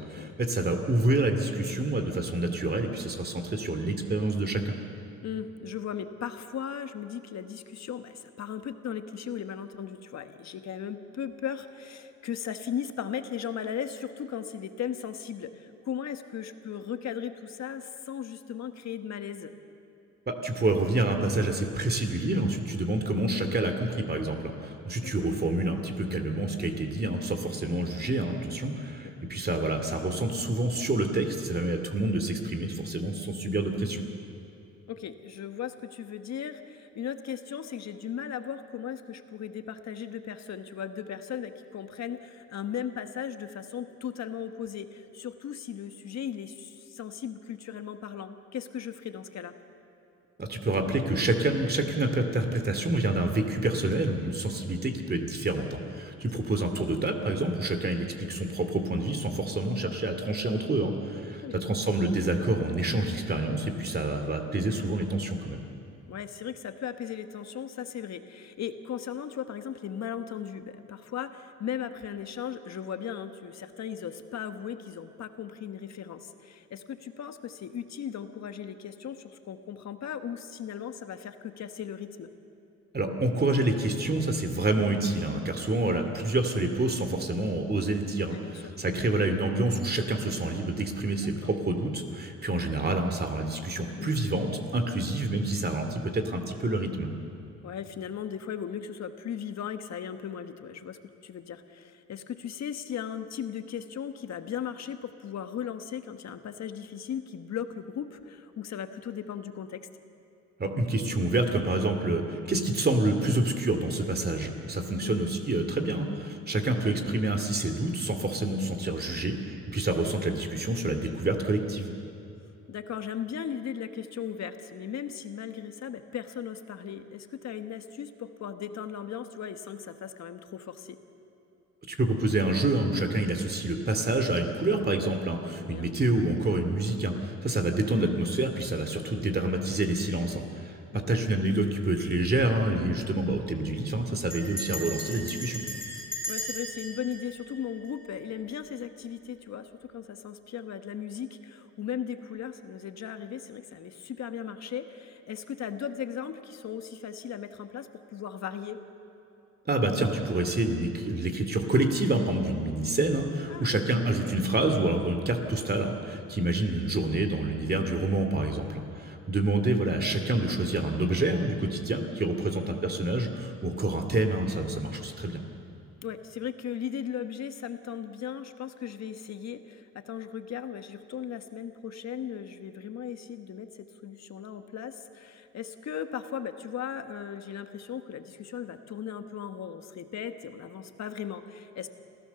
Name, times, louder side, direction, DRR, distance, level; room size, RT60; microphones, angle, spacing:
voice 1, 0.2-4.7 20.3-34.0 50.4-65.6 82.9-97.1 110.6-121.9 131.9-140.8 141.1-145.6 159.7-175.4, right 2 dB, 30° right, 6 dB, 2.5 m, -28 dB
voice 2, 5.2-19.5 23.4-23.5 25.0-25.1 29.2-29.3 34.9-49.5 56.3-56.6 61.4-61.6 66.1-82.3 88.3-88.8 91.2-91.3 94.0-94.1 97.6-109.9 115.0-115.2 122.7-131.0 135.6-135.9 140.2-140.4 140.9-141.1 146.3-158.8 163.5-163.8 176.0-191.9, left 9 dB, 60° left, 9 dB, 1.4 m, -37 dB
Bell, 142.2-142.5 142.8-142.9 143.1-143.5 144.3-148.4, left 1 dB, 10° left, 6.0 m, -38 dB
27.0 x 16.0 x 7.0 m, 2.8 s
cardioid pair, 90°, 30 cm